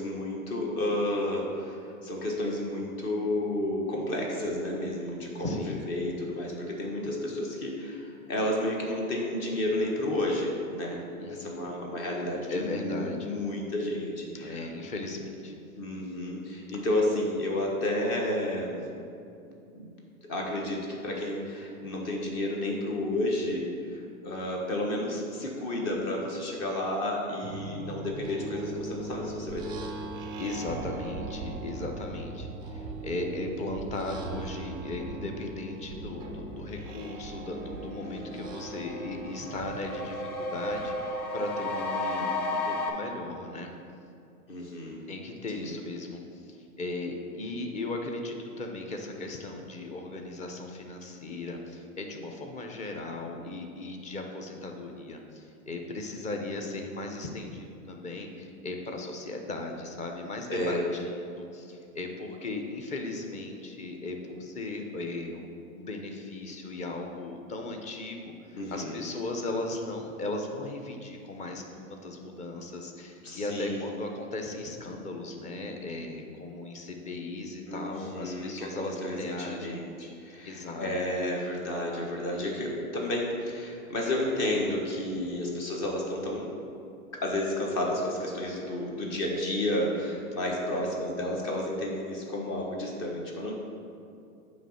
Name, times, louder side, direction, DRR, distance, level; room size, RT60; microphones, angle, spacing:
voice 1, 0.0-11.0 11.3-14.6 15.8-18.9 19.7-19.9 20.3-29.8 38.0-38.4 44.5-45.0 45.5-45.7 60.5-60.9 68.5-69.0 73.2-73.9 77.7-78.7 79.0-86.5 87.1-93.5, left 1 dB, 35° left, -1 dB, 1.3 m, -31 dB
voice 2, 5.4-5.8 11.1-11.6 12.5-13.4 14.4-15.6 30.2-43.7 45.1-68.2 68.5-71.6 71.9-79.8 80.4-80.9 90.7-90.9, left 2 dB, 15° left, 3 dB, 0.7 m, -37 dB
Ebow drone multi, 27.4-41.1, right 3 dB, 10° right, 0.4 m, -40 dB
sound 1, 37.1-37.2 37.5-42.9, left 2 dB, 85° left, 1.2 m, -34 dB
9.0 x 3.2 x 6.4 m, 2.6 s
hypercardioid pair, 120°, 42 cm